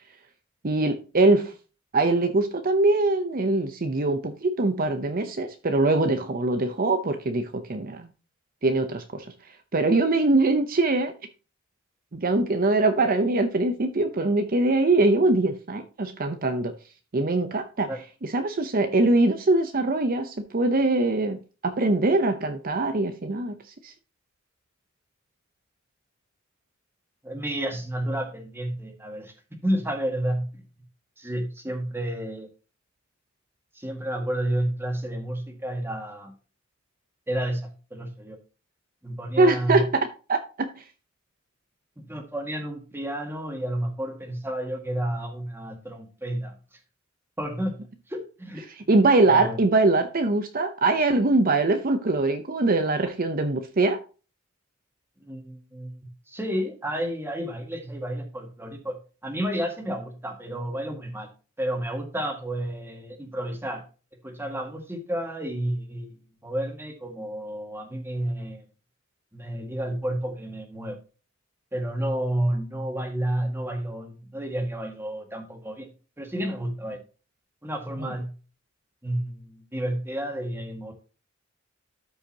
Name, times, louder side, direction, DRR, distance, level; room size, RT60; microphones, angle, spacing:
voice 1, 0.6-1.5 1.9-8.1 8.6-11.1 12.1-16.7 17.1-17.9 18.2-23.9 39.4-40.8 48.9-54.0 78.0-78.1, right 2 dB, 45° right, 7 dB, 0.8 m, -23 dB
voice 2, 27.2-29.3 29.6-30.6 31.2-32.5 33.8-36.3 37.3-38.4 39.0-39.8 42.0-46.5 47.4-47.8 48.1-48.6 49.2-49.6 55.2-61.3 61.6-63.8 64.2-68.6 69.3-71.0 71.7-75.9 76.2-77.0 77.6-78.3 79.0-80.9, right 1 dB, 10° right, 4 dB, 1.9 m, -31 dB
13.0 x 5.5 x 2.9 m, 0.34 s
head